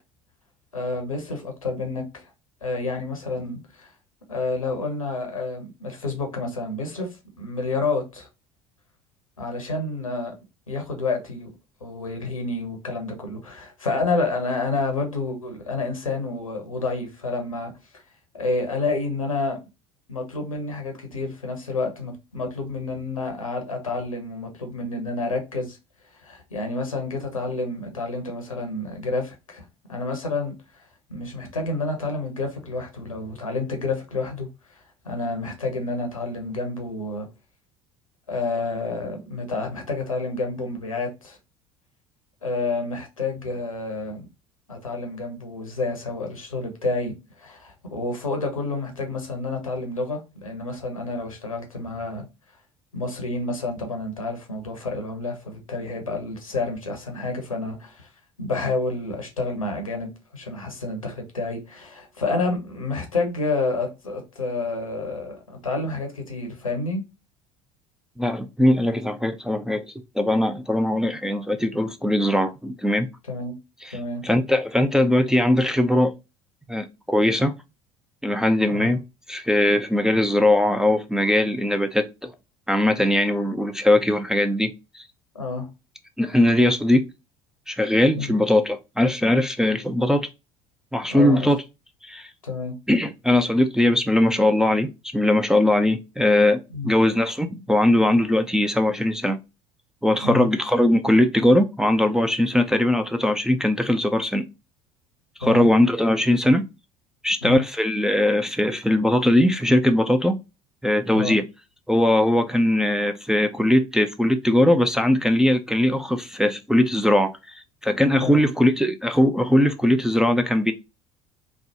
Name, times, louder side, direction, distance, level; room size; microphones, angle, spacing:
voice 1, 0.7-2.2 2.6-3.9 4.3-8.3 9.4-10.3 10.7-11.5 11.8-17.7 18.3-19.6 20.1-25.8 26.2-30.6 31.1-34.5 35.0-37.3 38.3-41.4 42.4-44.3 44.7-52.3 52.9-58.1 58.4-67.0 73.3-73.6 73.9-74.2 78.7-78.9 85.3-85.7 88.1-88.3 91.1-91.5 92.4-92.8 96.7-96.9 100.2-100.5 105.4-105.7 107.4-107.6 111.1-111.4 118.2-118.5, left 3 dB, 85° left, 0.7 m, -29 dB
voice 2, 68.2-69.8 70.2-73.1 73.8-74.0 74.2-76.1 76.7-77.6 78.2-79.0 79.3-82.3 82.7-85.0 86.2-87.0 87.7-90.3 90.9-91.6 92.0-92.3 92.9-99.4 100.0-104.4 105.4-106.7 107.2-110.4 110.8-111.4 111.9-120.7, left 1 dB, 5° right, 0.3 m, -20 dB
3.2 x 2.0 x 2.7 m
figure-of-eight pair, 65°, 17 cm